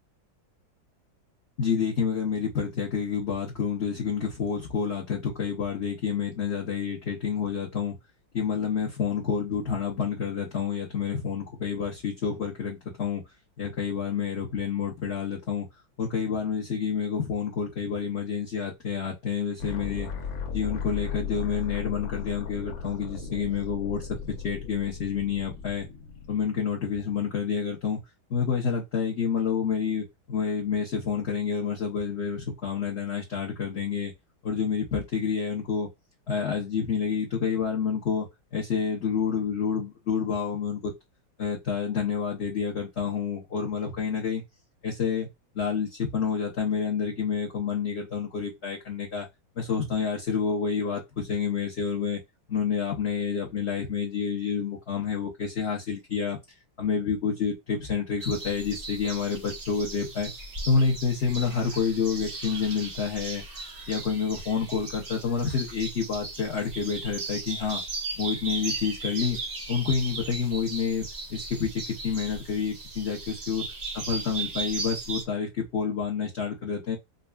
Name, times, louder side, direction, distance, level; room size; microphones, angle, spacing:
voice 1, 1.6-8.0 8.3-13.2 13.6-15.7 16.0-20.1 20.5-25.9 26.3-28.0 28.3-34.1 34.4-35.9 36.3-40.9 41.4-44.4 44.8-45.3 45.5-49.3 49.6-52.2 52.5-56.4 56.8-60.3 60.7-63.4 63.9-67.8 68.2-69.4 69.7-73.7 73.9-77.0, left 6 dB, 55° left, 0.7 m, -28 dB
sound 1, 19.6-26.4, left 6 dB, 80° left, 1.5 m, -36 dB
sound 2, 58.2-75.2, right 3 dB, 70° right, 0.4 m, -37 dB
5.2 x 2.2 x 2.2 m
omnidirectional pair, 2.2 m